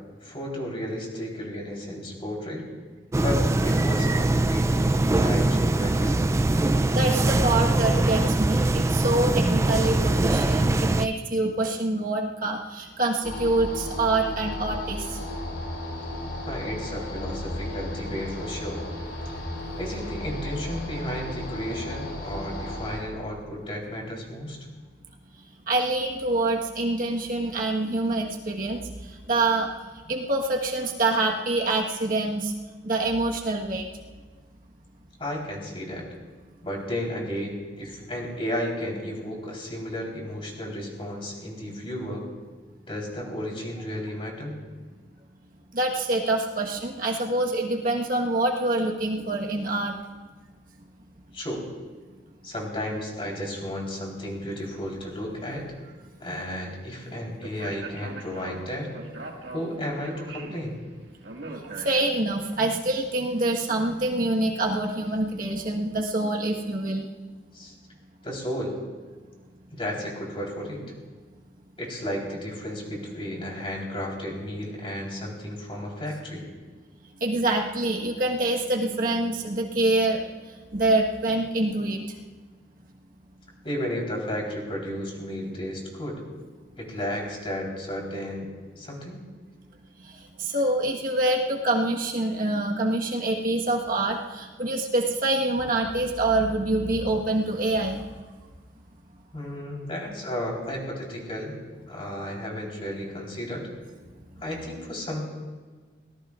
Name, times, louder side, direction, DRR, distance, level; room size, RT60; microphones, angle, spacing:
voice 1, 0.2-2.7 3.2-6.2 16.5-18.8 19.3-19.4 19.8-24.6 35.2-36.0 36.6-42.2 42.9-44.6 51.3-51.6 52.4-55.7 56.2-58.9 59.5-60.8 67.5-67.7 68.2-68.7 69.7-70.8 71.8-76.4 83.6-86.2 86.8-88.5 88.8-89.2 99.3-101.5 101.9-103.7 104.4-105.2, left 1 dB, 30° left, -1 dB, 3.9 m, -33 dB
sound 1, 3.1-11.1, right 2 dB, 15° right, 0.3 m, -22 dB
voice 2, 6.9-15.0 25.7-28.8 29.3-29.7 30.1-32.5 32.8-33.8 45.7-49.9 61.6-67.1 77.2-80.2 80.7-82.0 90.4-98.0, right 2 dB, 50° right, 0 dB, 1.4 m, -25 dB
Dark Star Drone, 13.2-23.0, left 1 dB, 75° left, 2.9 m, -34 dB
Speech, 57.4-62.5, right 2 dB, 75° right, 1.9 m, -41 dB
24.0 x 18.0 x 2.5 m, 1.4 s
head